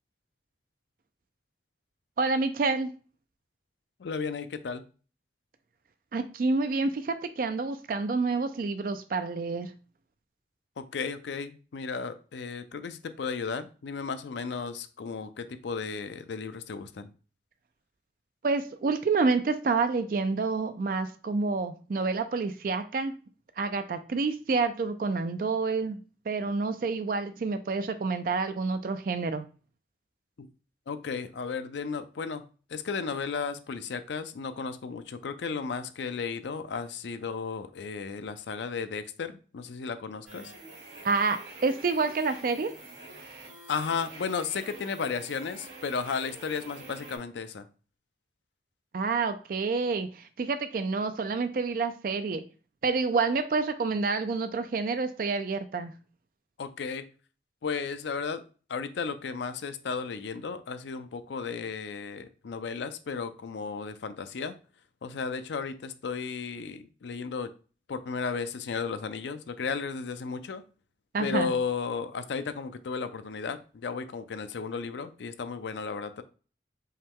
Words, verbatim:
Hola Michelle, Hola, bien ahí, ¿qué tal? aquí muy bien. Fíjate que ando buscando nuevos libros para leer. Ok, ok, mira, eh, creo que sí te puedo ayudar. Dime más o menos como qué tipo de, de libros te gustan. Pues últimamente estaba leyendo más como novela policíaca, Agatha Christie, Arthur Conan Doyle, pero no sé igual si me puedes recomendar algún otro género. Ok, a ver, de no, bueno, es que de novelas policíacas no conozco mucho. Creo que lo más que he leído ha sido eh, la saga de Dexter, no sé si la conozcas. Ah, ¿es igual que la serie? Ajá, bueno, sé que tiene variaciones, pero ajá, la historia es más básicamente esa. Ah, ok. Fíjate que no, solamente vi la serie, pero igual me puedes recomendar algún otro género, estoy abierta. Ok, pues la verdad, ahorita lo que más he estado leyendo ha sido un poco de novelas, pero como de fantasía. O sea, de hecho ahorita estoy leyendo por primera vez El Señor de los Anillos. Lo quería leer desde hace mucho, Ajá. pero hasta ahorita como que tuve la oportunidad. Ya voy como que en el segundo libro y está muy bueno, la verdad.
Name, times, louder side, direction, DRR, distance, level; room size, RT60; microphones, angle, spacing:
voice 1, 2.2-2.9 6.1-9.7 18.4-23.1 23.6-26.0 26.3-29.4 41.0-42.7 48.9-52.4 52.8-55.9 71.1-71.5, right 4 dB, 50° right, 9 dB, 0.3 m, -28 dB
voice 2, 4.0-4.8 10.8-17.1 30.4-30.5 30.9-32.4 32.7-40.5 43.7-47.7 56.6-57.0 57.6-58.4 58.7-64.5 65.0-67.5 67.9-70.6 71.2-76.2, left 5 dB, 75° left, 11 dB, 0.4 m, -34 dB
sound 1, 40.3-47.2, right 2 dB, 85° right, 2.3 m, -47 dB
5.5 x 2.2 x 3.5 m, 0.37 s
head